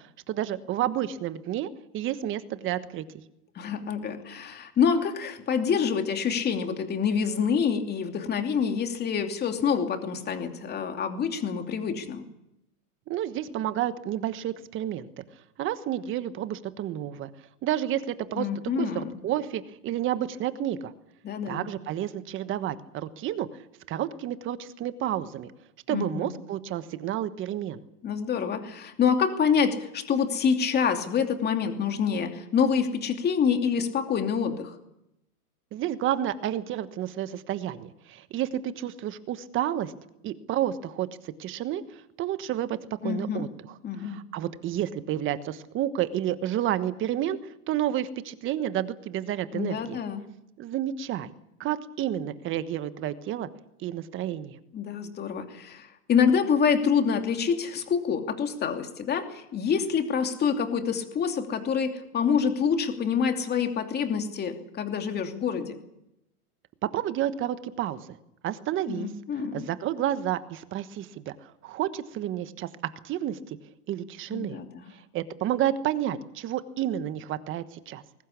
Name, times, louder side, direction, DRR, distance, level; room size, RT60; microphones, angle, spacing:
voice 1, 0.0-3.0 13.1-15.2 15.6-17.3 17.6-18.5 18.7-20.9 21.5-23.5 23.9-25.5 25.9-27.8 35.7-39.9 40.2-43.5 44.0-50.0 50.6-51.3 51.6-53.5 53.8-54.6 66.8-68.0 68.4-69.1 69.5-72.7 73.0-73.6 73.9-74.6 75.1-78.0, right 11 dB, 25° right, 12 dB, 1.3 m, -30 dB
voice 2, 3.5-12.2 18.3-19.2 21.2-21.7 25.9-26.3 28.0-34.8 43.0-43.5 43.8-44.2 49.5-50.2 54.7-65.8 68.9-69.6 74.3-74.9, left 6 dB, 20° left, 5 dB, 2.6 m, -26 dB
21.0 x 19.0 x 8.5 m, 0.85 s
hypercardioid pair, 140°, 45 cm